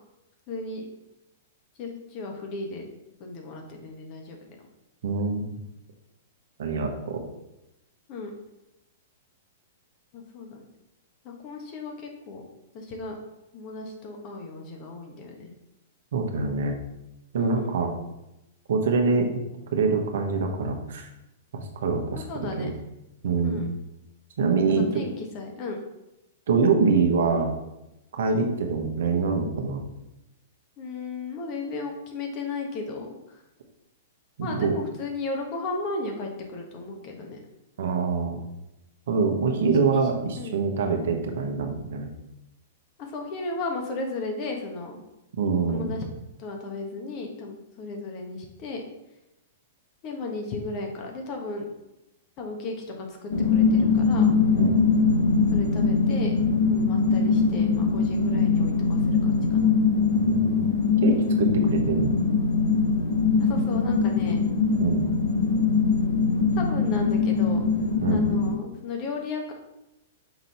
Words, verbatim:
普通に、こっちはフリーで組んでもらって全然大丈夫だよ。うん。ありがとうん。あ、そうだね。あ、今週は結構私が友達と会う用事が多いんだよね。う。そうだよね。でもなんうん。か、子連れで行ってくれる感じだから、助かるはあ、助そうだね。かるけど。ううん。ん。ちなみに、天気さえ、うん。土曜日は帰りってどのくらいになるのかな？うーん、まあ全然決めてないけど、まあでも普通に夜ご飯前には帰ってくると思うけどね。ああ、多分お昼一日、は一緒うん。に食べてって感じなんだね。あ、そう、お昼はまあそれぞれで、その、うん。友達とは食べずに、とそれぞれにして、で、まあにじぐらいから、で、多分、多分ケーキとか作ってくれてるから、うん。それ食べて、もうまったりして、まあごじぐらいにおいとまする感じかな。ケーキ作ってくれてるの？あ、そうそう、なんかね、うん。多分なんだけど、うん。あの、その料理屋か、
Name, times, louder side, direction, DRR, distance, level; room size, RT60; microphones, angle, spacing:
voice 1, 0.5-0.8 1.8-2.9 3.2-4.4 8.1-8.3 10.1-10.6 11.2-12.4 12.7-13.1 13.5-15.5 17.4-17.7 22.1-22.7 23.4-23.7 24.7-25.8 30.8-33.4 34.4-37.4 39.6-40.1 40.4-40.6 43.1-45.0 45.7-46.1 46.4-48.8 50.0-51.7 52.4-54.3 55.5-56.3 56.7-59.7 63.4-64.4 66.5-67.6 68.1-69.5, left 3 dB, 40° left, 2 dB, 1.4 m, -34 dB
voice 2, 5.0-5.6 6.6-7.2 16.1-16.8 17.3-17.9 18.7-19.3 19.7-21.1 21.5-22.2 22.6-22.7 23.2-23.6 24.4-25.1 26.5-27.5 28.2-29.8 34.4-34.7 37.8-38.4 39.1-42.1 45.4-45.9 54.5-54.8 60.2-60.7 61.0-62.2 64.8-65.0 68.0-68.2, right 4 dB, 65° right, 3 dB, 1.1 m, -25 dB
sound 1, 53.3-68.5, left 4 dB, 75° left, 1.0 m, -22 dB
5.8 x 3.9 x 4.3 m, 0.92 s
hypercardioid pair, 115°, 0 cm